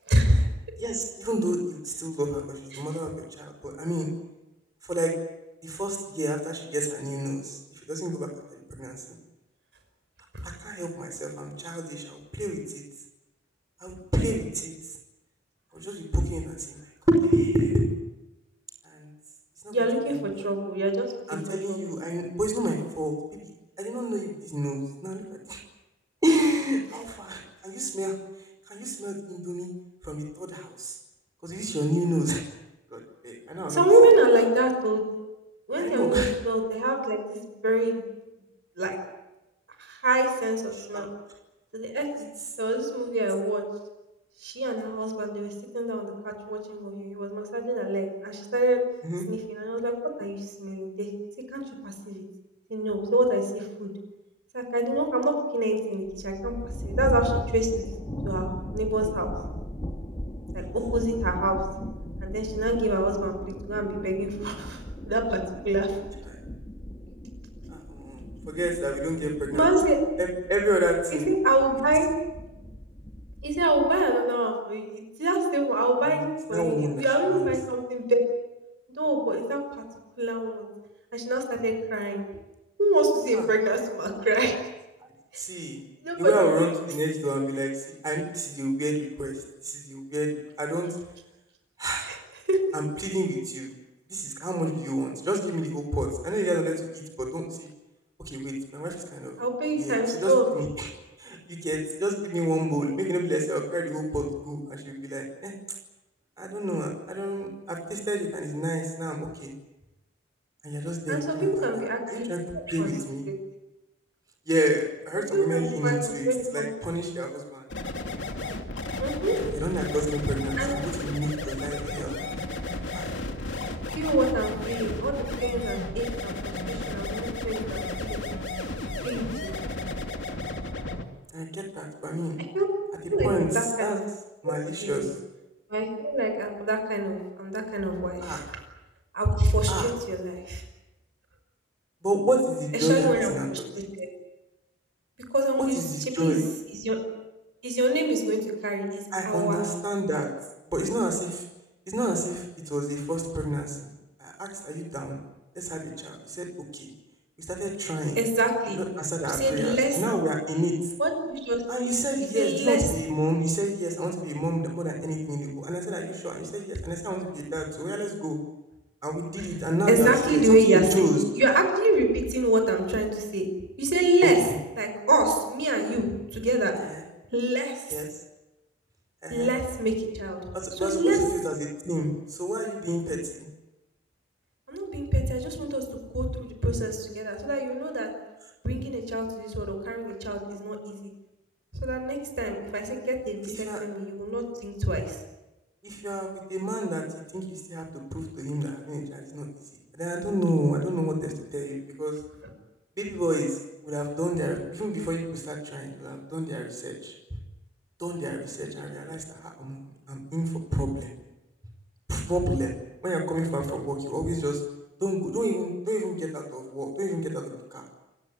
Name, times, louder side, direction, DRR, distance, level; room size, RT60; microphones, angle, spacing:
voice 1, 0.1-0.5 2.7-2.8 19.7-21.4 21.7-21.9 33.7-35.0 35.7-38.0 38.8-39.0 39.9-41.1 41.7-42.1 42.6-43.6 44.4-48.8 49.3-49.9 50.2-51.1 51.5-52.2 52.7-53.9 54.5-57.8 58.2-59.3 60.5-61.6 62.2-66.0 69.5-70.0 71.1-72.1 73.4-78.3 79.0-79.8 80.2-80.7 81.1-82.2 82.8-84.5 86.0-86.3 92.0-92.2 92.5-92.6 99.4-100.6 111.1-112.3 112.5-112.9 113.3-113.4 115.1-116.7 119.0-119.4 120.6-120.9 124.0-128.2 129.0-129.5 132.5-132.7 133.1-134.0 134.4-134.5 134.8-135.1 135.7-138.6 139.1-140.6 142.7-144.1 145.3-145.8 146.1-146.4 146.7-147.0 147.6-149.6 158.2-158.8 159.3-160.0 161.0-161.6 162.3-162.8 169.4-169.5 169.9-173.5 173.8-174.4 174.8-176.7 177.3-177.8 179.3-180.4 180.8-181.2 184.7-188.1 188.6-191.1 191.7-195.1, right 1 dB, 70° right, 7 dB, 5.7 m, -25 dB
voice 2, 0.8-3.1 3.4-4.1 4.9-5.1 5.6-7.6 7.9-9.0 10.4-12.8 13.8-14.7 15.7-16.8 17.1-17.9 18.9-19.1 19.6-19.8 21.3-23.4 23.8-25.6 26.2-28.1 28.7-29.7 30.0-31.0 31.4-32.4 32.9-33.8 35.8-36.3 40.7-41.0 49.0-49.2 66.3-66.4 67.7-68.2 68.5-69.9 70.2-71.3 76.1-76.2 76.5-77.0 77.3-77.4 83.3-83.4 85.4-85.8 86.2-87.7 88.0-89.4 89.6-90.9 91.8-92.2 92.7-93.7 94.1-97.7 98.3-99.3 99.8-100.0 100.2-100.9 101.2-105.6 106.4-109.5 110.6-111.5 112.1-112.4 112.7-113.3 114.5-116.3 116.5-117.6 119.4-122.4 122.9-123.1 131.3-132.4 133.2-133.5 133.8-134.0 134.4-135.1 138.2-138.4 139.7-139.9 142.0-143.6 145.7-146.4 149.1-150.3 150.7-151.4 151.9-153.9 154.2-155.2 155.6-156.4 156.7-156.9 157.5-158.2 158.7-160.7 161.7-168.4 169.0-171.2 174.4-174.6 176.9-177.0 177.9-178.1 179.2-179.5 180.5-183.5 193.5-193.8 195.8-197.0 197.3-197.8 198.1-199.5 199.9-202.1 203.0-203.5 203.8-207.1 208.0-209.8 210.1-211.1 212.1-212.8 213.0-214.6 215.0-217.8, right 1 dB, 20° right, 4 dB, 5.2 m, -29 dB
sound 1, 56.1-74.1, equal, 25° left, 1.9 m, -37 dB
sound 2, 117.7-131.0, left 2 dB, 85° left, 2.9 m, -33 dB
28.5 x 18.0 x 9.8 m, 0.98 s
head